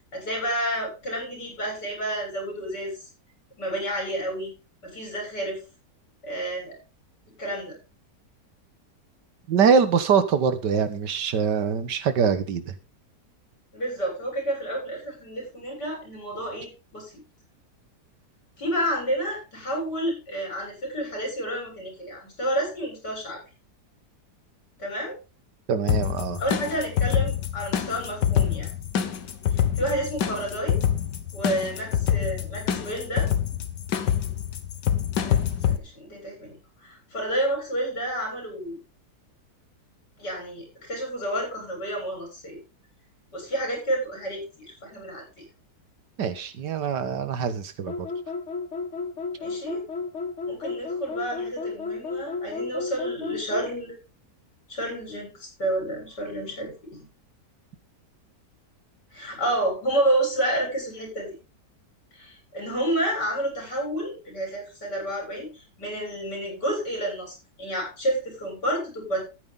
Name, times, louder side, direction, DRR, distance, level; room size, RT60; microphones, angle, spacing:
voice 1, 0.1-2.9 3.6-4.5 4.8-5.6 6.2-6.8 7.4-7.8 13.7-17.1 18.6-23.4 24.8-25.2 26.4-28.7 29.5-30.8 31.3-33.3 35.2-35.4 35.7-38.8 40.2-42.6 43.3-45.4 49.4-49.8 50.5-54.0 54.7-57.1 59.1-61.4 62.1-69.3, right 1 dB, 75° left, 0 dB, 8.4 m, -30 dB
voice 2, 9.5-12.8 25.7-26.4 46.2-48.1, right 6 dB, 80° right, 11 dB, 1.9 m, -23 dB
sound 1, 25.9-35.8, left 9 dB, 90° left, 1.8 m, -26 dB
sound 2, 47.9-53.7, left 4 dB, 45° left, 1.5 m, -32 dB
13.5 x 9.8 x 3.8 m, 0.31 s
omnidirectional pair, 1.8 m